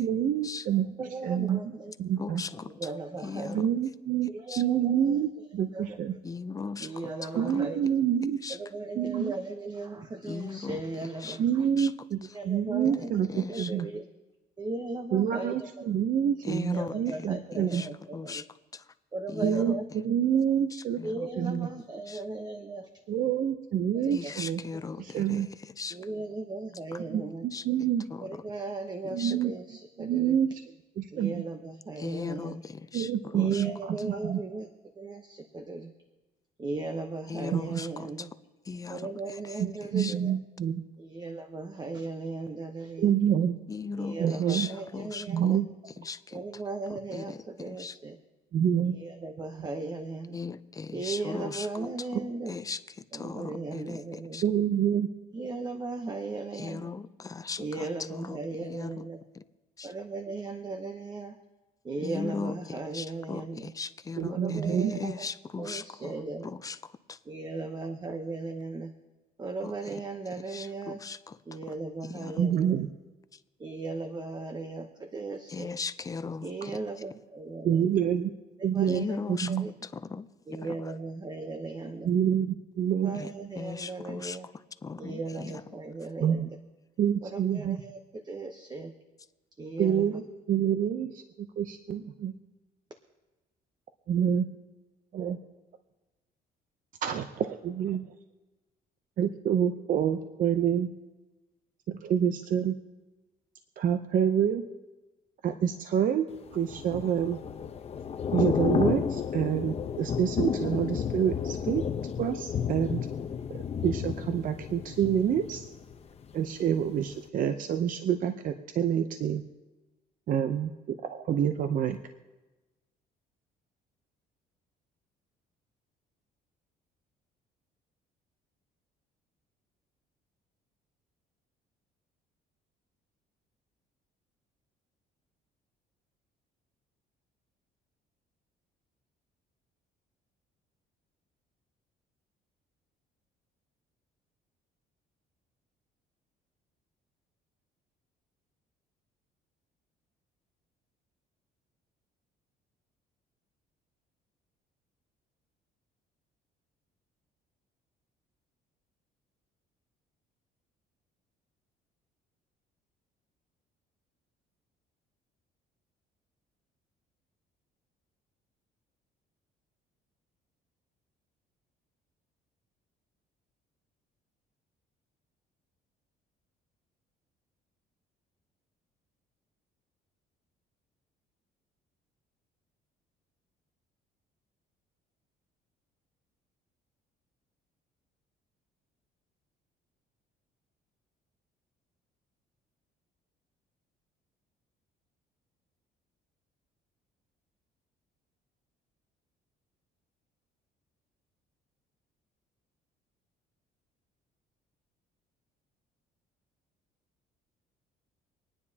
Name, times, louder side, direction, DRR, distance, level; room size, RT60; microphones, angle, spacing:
voice 1, 0.0-0.9 1.2-1.6 2.0-2.4 3.5-6.2 7.4-8.4 9.0-9.3 11.4-13.9 15.1-17.8 19.4-21.0 21.4-21.7 23.1-24.6 25.0-25.5 27.1-28.0 29.1-29.5 30.0-30.6 31.0-31.4 32.9-34.4 37.5-37.8 39.6-40.8 43.0-43.6 44.2-44.7 45.3-45.7 48.5-49.0 49.6-49.7 54.4-55.1 64.2-65.1 72.4-72.9 77.6-78.3 78.6-79.7 82.0-83.2 86.2-86.5 87.0-87.8 89.8-90.2 90.5-92.3 94.1-94.5 95.1-95.4 97.0-98.1 99.2-100.9 101.9-102.7 103.8-104.6 105.4-107.4 108.3-111.8 112.2-113.0 113.5-115.7 116.3-119.4 120.3-120.7 121.1-122.0, right 9 dB, 55° right, 8 dB, 0.7 m, -27 dB
voice 2, 0.7-1.9 2.6-3.6 4.3-5.2 5.7-6.0 6.8-7.8 8.5-11.7 12.3-14.1 14.6-15.8 16.7-18.5 19.1-19.8 21.0-22.9 23.9-24.3 24.7-24.8 25.9-27.5 28.2-30.4 31.1-32.6 33.3-34.7 35.0-35.9 36.6-38.3 38.9-40.3 41.0-43.1 44.0-45.6 46.3-48.2 48.9-50.4 50.9-52.6 53.1-54.4 55.3-56.9 57.6-59.3 59.8-61.4 61.8-63.7 64.3-65.3 65.6-66.5 67.2-68.9 69.4-71.0 71.5-72.8 73.6-75.7 76.4-77.8 78.6-79.2 79.5-79.7 80.5-82.1 83.0-84.5 85.0-86.5 87.2-88.9 89.6-90.1, right 3 dB, 25° right, 6 dB, 0.9 m, -37 dB
voice 3, 2.2-2.7 3.2-3.7 4.5-4.6 6.2-6.9 7.5-7.7 8.4-8.6 10.2-10.8 11.2-11.4 11.8-11.9 13.3-13.7 16.4-17.2 17.5-18.5 18.7-18.8 19.3-19.8 20.7-21.3 22.1-22.2 24.1-25.4 25.8-26.0 27.5-27.6 28.1-28.3 29.2-29.3 32.0-33.6 37.3-38.3 38.7-39.1 40.0-40.1 43.7-45.6 46.0-46.4 46.9-47.4 47.6-47.9 50.3-51.7 52.1-52.2 52.5-52.8 53.1-54.0 54.3-54.4 56.5-57.7 58.1-58.9 59.8-59.9 62.0-66.1 66.4-66.8 67.1-67.2 69.6-69.7 70.5-71.4 72.1-72.4 75.5-76.8 78.9-79.5 79.9-80.3 83.1-83.3 83.6-84.4 84.8-85.5, left 4 dB, 20° left, 13 dB, 0.5 m, -38 dB
Thunder / Rain, 106.5-116.4 116.7-117.0, left 7 dB, 40° left, 0.9 m, -32 dB
26.0 x 9.7 x 2.8 m, 1.1 s
cardioid pair, 110°, 17 cm